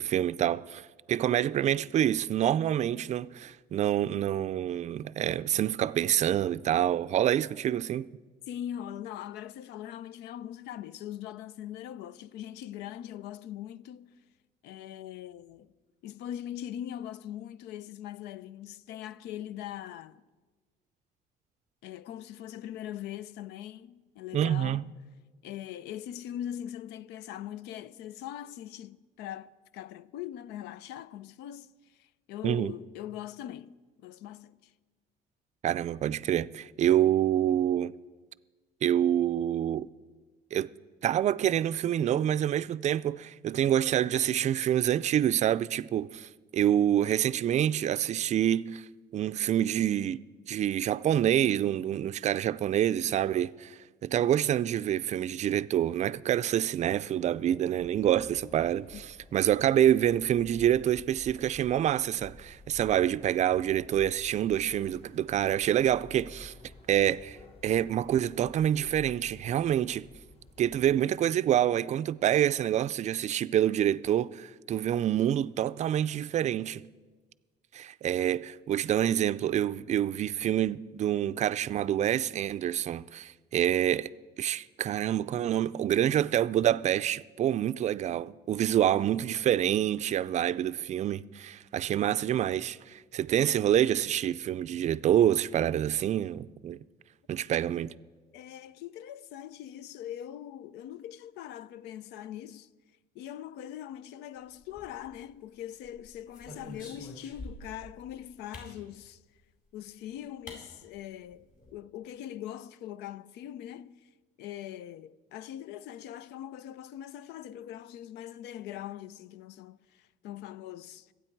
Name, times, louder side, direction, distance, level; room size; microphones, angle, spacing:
voice 1, 0.0-8.1 24.3-24.8 32.4-32.7 35.6-37.9 38.8-39.9 40.5-40.7 41.0-48.9 49.1-50.2 50.5-66.5 66.9-67.4 67.6-70.1 70.6-76.8 77.7-84.1 84.4-96.8 97.3-97.9, right 11 dB, 45° right, 0.4 m, -27 dB
voice 2, 8.5-14.2 14.6-15.7 16.0-20.2 21.8-24.9 25.4-31.7 32.0-34.7 58.9-59.0 98.3-102.7 103.1-109.2 109.7-114.0 114.4-121.1, left 11 dB, 85° left, 0.5 m, -41 dB
sound 1, 57.8-71.0, left 2 dB, 35° left, 1.1 m, -52 dB
sound 2, 104.6-105.3 105.8-107.8 108.5-108.8 109.9-110.0 110.5-110.6 111.0-111.1 111.3-111.7, left 1 dB, 50° left, 4.8 m, -46 dB
25.5 x 9.1 x 4.6 m
cardioid pair, 110°, 17 cm